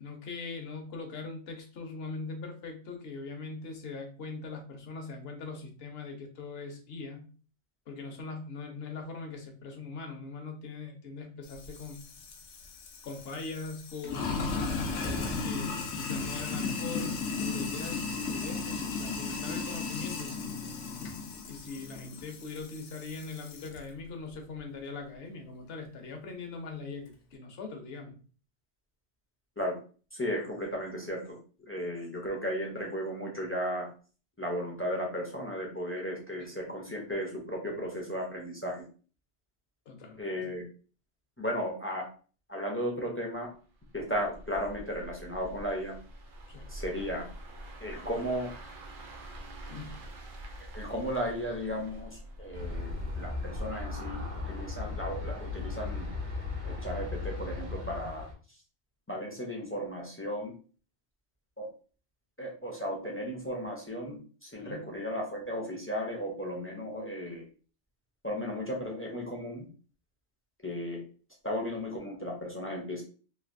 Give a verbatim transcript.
no que no colocar un texto sumamente perfecto que obviamente se da cuenta las personas, se dan cuenta los sistemas de que esto es I A, porque no, son las, no, no es la forma en que se expresa un humano. Un humano tiene, tiende a expresarse con, con fallas, con que se mueven a mejor, el conocimiento. Y si la gente pudiera utilizar I A en el ámbito académico, no se fomentaría la academia como tal, estaría aprendiendo más la I A que, que nosotros, digamos. Claro, sí, es completamente cierto. Eh, yo creo que ahí entra en juego mucho ya la voluntad de la persona de poder este, ser consciente de su propio proceso de aprendizaje. Totalmente. Eh, bueno, a, hablando de otro tema que está claramente relacionado con la I A, sí. sería el cómo, el cómo la I A, digamos, eh, las personas en sí utilizan, la, la, utilizan el ChatGPT, por ejemplo, para valerse de información, o, eh, o sea, obtener información sin recurrir a las fuentes oficiales, o por lo menos, eh, por lo menos mucho, es muy común que, se está volviendo muy común que las personas empiecen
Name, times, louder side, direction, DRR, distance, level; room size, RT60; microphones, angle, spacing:
voice 1, 0.0-7.3 7.9-12.0 13.0-14.5 14.9-20.6 21.5-28.2 39.9-40.4 46.5-46.7 49.7-50.0 64.6-64.8, left 4 dB, 60° left, 4 dB, 0.9 m, -41 dB
Sink (filling or washing), 11.5-23.8, left 4 dB, 85° left, 1.0 m, -35 dB
voice 2, 30.1-33.9 34.4-38.9 40.2-40.7 41.4-42.1 42.5-43.5 43.9-46.0 46.7-47.3 47.8-48.5 50.7-56.1 56.6-58.6 59.1-60.5 61.6-61.7 62.4-67.5 68.2-69.7 70.6-71.0 71.4-73.0, equal, 20° left, -1 dB, 0.4 m, -35 dB
sound 1, 43.8-54.9 55.2-55.5, equal, 55° right, 0.7 m, -45 dB
Aircraft, 52.5-58.3, left 3 dB, 75° right, 1.3 m, -37 dB
3.2 x 2.4 x 2.5 m, 0.39 s
omnidirectional pair, 1.2 m